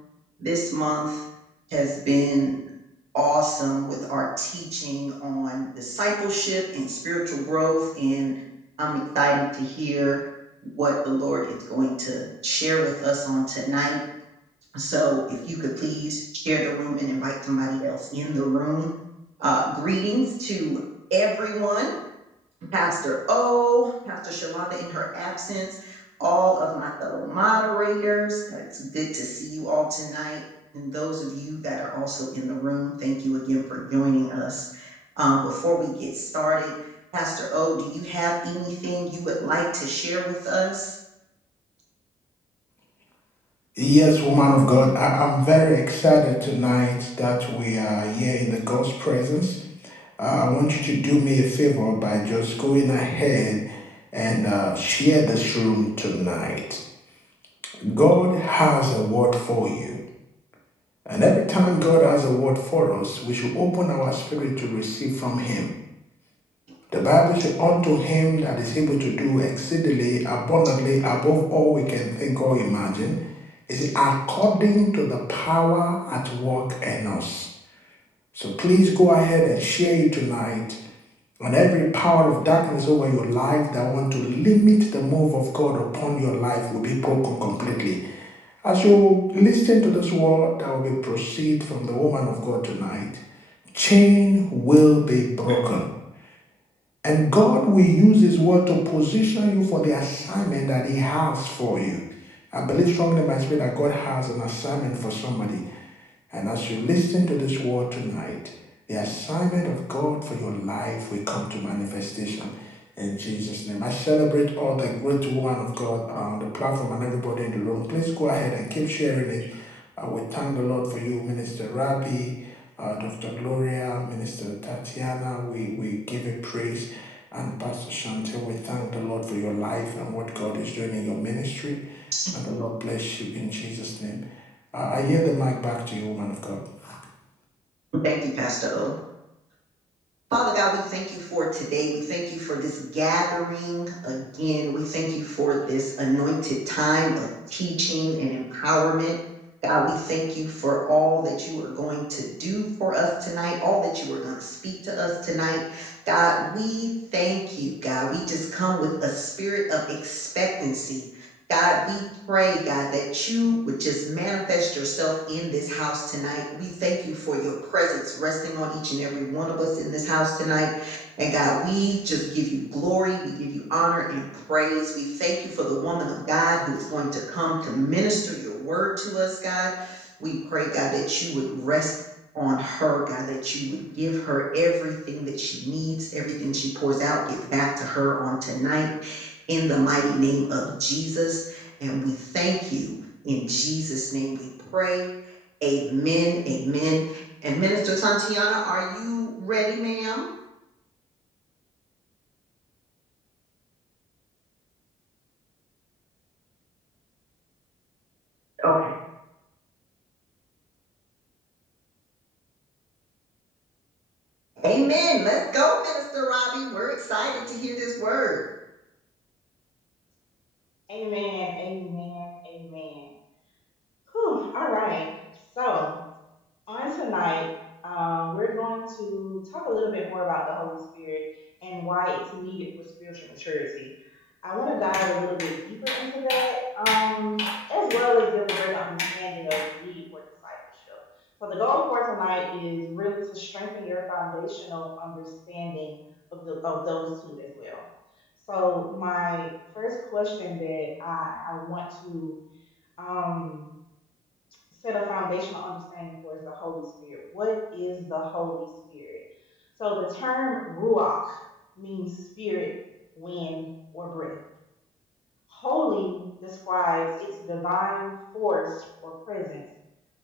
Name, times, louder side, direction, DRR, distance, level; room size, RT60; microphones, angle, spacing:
voice 1, 0.4-1.2 1.7-2.6 3.1-8.4 8.8-10.2 10.8-14.0 14.7-18.9 19.4-20.8 21.1-21.9 22.7-30.4 30.7-41.0 95.5-95.6 132.1-132.3 138.0-139.0 140.3-149.1 149.6-181.9 182.3-193.0 193.2-195.3 195.6-200.3 208.6-208.9 214.6-218.4, right 1 dB, 75° right, -3 dB, 0.9 m, -25 dB
voice 2, 43.8-56.8 57.8-60.0 61.1-65.7 66.9-73.3 73.7-77.5 78.3-80.7 81.4-88.4 88.6-93.1 93.7-95.9 97.0-105.8 106.3-108.4 108.9-134.2 134.7-137.0, equal, 20° left, -1 dB, 0.7 m, -22 dB
voice 3, 220.9-223.1 224.1-225.2 225.6-226.0 226.7-227.5 227.8-231.3 231.6-233.9 234.4-237.4 237.7-240.6 240.9-241.0 241.4-246.0 246.3-247.9 248.5-252.3 253.0-253.7 254.8-259.2 259.8-261.4 261.8-262.8 263.2-264.4 265.5-269.6, left 2 dB, 55° left, 0 dB, 0.7 m, -29 dB
Old keyboard, 234.9-235.1 235.4-235.5 235.9-236.0 236.3-236.5 236.9-237.0 237.4-237.6 237.9-238.0 238.5-238.7 239.0-239.1 239.5-239.7, left 3 dB, 90° left, 0.5 m, -28 dB
3.0 x 2.0 x 2.9 m, 0.88 s
cardioid pair, 70°, 11 cm